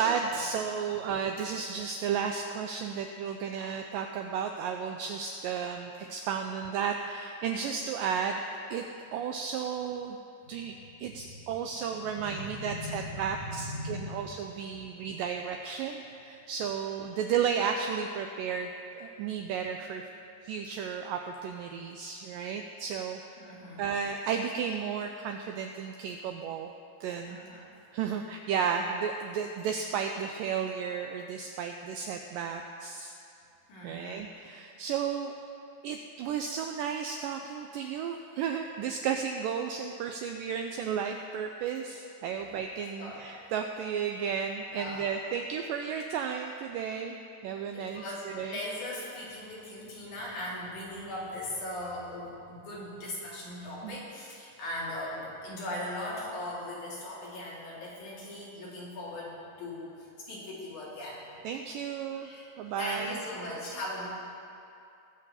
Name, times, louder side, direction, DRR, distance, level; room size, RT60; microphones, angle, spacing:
voice 1, 0.0-8.4 8.7-8.9 9.1-10.2 10.5-20.1 20.4-23.4 23.8-26.7 27.0-33.1 33.8-35.3 35.8-48.6 53.8-54.0 61.4-62.3 62.6-63.2, right 7 dB, 85° right, 4 dB, 2.0 m, -33 dB
voice 2, 12.0-14.2 23.4-23.9 27.3-27.6 33.7-34.2 43.0-43.2 44.7-45.1 47.7-61.2 62.1-64.1, left 1 dB, 55° left, -6 dB, 3.7 m, -39 dB
21.5 x 7.5 x 4.2 m, 2.6 s
omnidirectional pair, 4.4 m